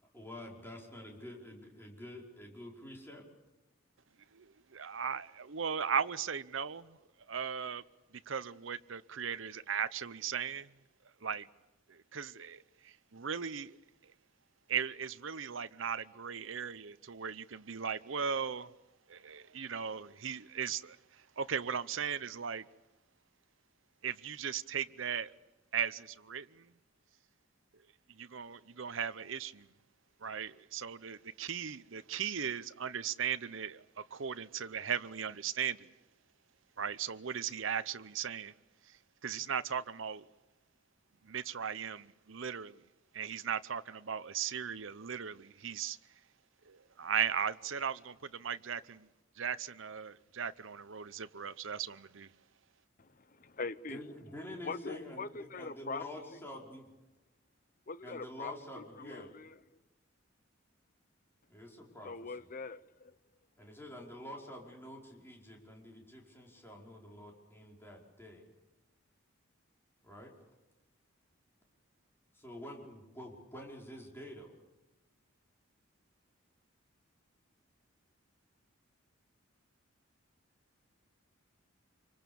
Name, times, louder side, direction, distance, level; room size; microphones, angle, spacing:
voice 1, 0.0-3.2 53.9-56.9 58.0-59.3 61.5-62.5 63.6-68.5 70.0-70.3 72.3-74.5, left 1 dB, 10° left, 5.1 m, -48 dB
voice 2, 4.3-7.0 7.3-7.8 8.1-10.7 11.2-11.5 11.9-13.8 14.0-14.1 14.7-18.7 19.1-22.6 24.0-25.3 25.7-26.7 28.1-29.7 30.2-35.9 36.8-38.5 38.9-39.0 39.2-40.3 41.2-42.8 43.1-46.0 46.7-49.1 49.4-52.3, right 7 dB, 70° right, 0.8 m, -37 dB
voice 3, 53.0-54.0 54.6-56.0 57.9-59.5 62.0-63.1, left 4 dB, 40° left, 0.8 m, -42 dB
26.5 x 24.5 x 7.1 m
head